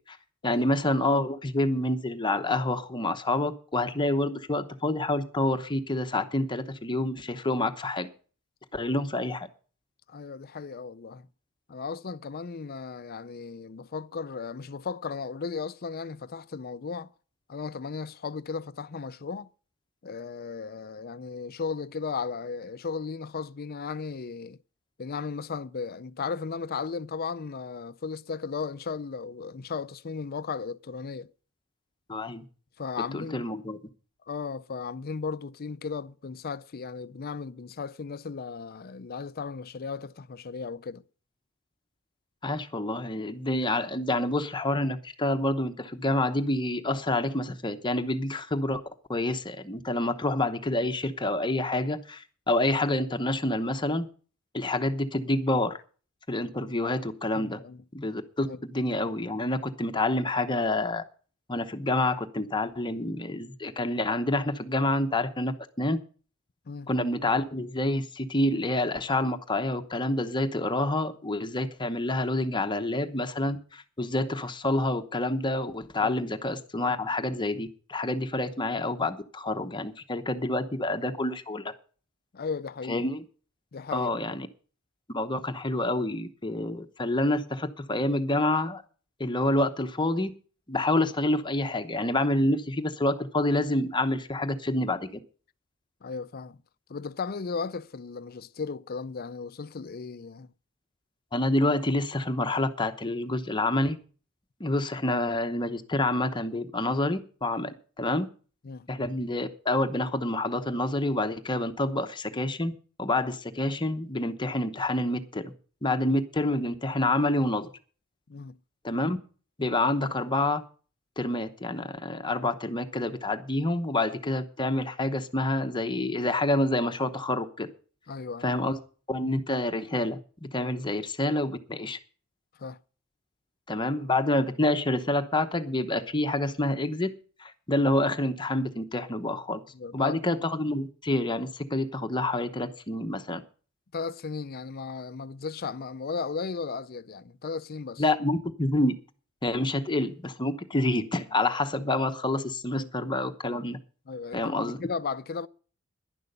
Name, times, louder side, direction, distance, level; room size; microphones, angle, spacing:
voice 1, 0.4-8.1 8.7-9.5 32.1-32.4 33.1-33.8 42.4-48.8 49.1-54.1 54.5-55.8 56.3-57.6 57.9-61.0 61.5-66.0 66.9-81.7 82.9-83.2 83.9-84.5 85.1-88.8 89.2-90.3 90.7-95.2 101.3-104.0 104.6-108.3 108.9-112.7 113.0-115.4 115.8-117.7 118.8-119.2 119.6-120.6 121.2-127.7 128.4-128.8 129.1-132.0 133.7-137.1 137.4-139.6 139.9-143.4 148.0-148.9 149.4-153.8 154.3-154.8, left 2 dB, 20° left, 0.9 m, -28 dB
voice 2, 10.1-11.3 11.7-17.1 17.5-19.5 20.0-24.6 25.0-31.3 32.8-33.5 34.3-41.0 57.3-57.8 58.5-58.6 66.7-66.9 76.0-76.2 82.3-83.1 83.7-84.4 96.0-96.6 96.9-100.5 108.6-108.9 118.3-118.6 128.1-128.5 132.6-132.8 139.7-140.2 143.9-148.0 152.7-152.9 154.1-155.5, left 5 dB, 45° left, 0.5 m, -35 dB
11.0 x 11.0 x 6.7 m
head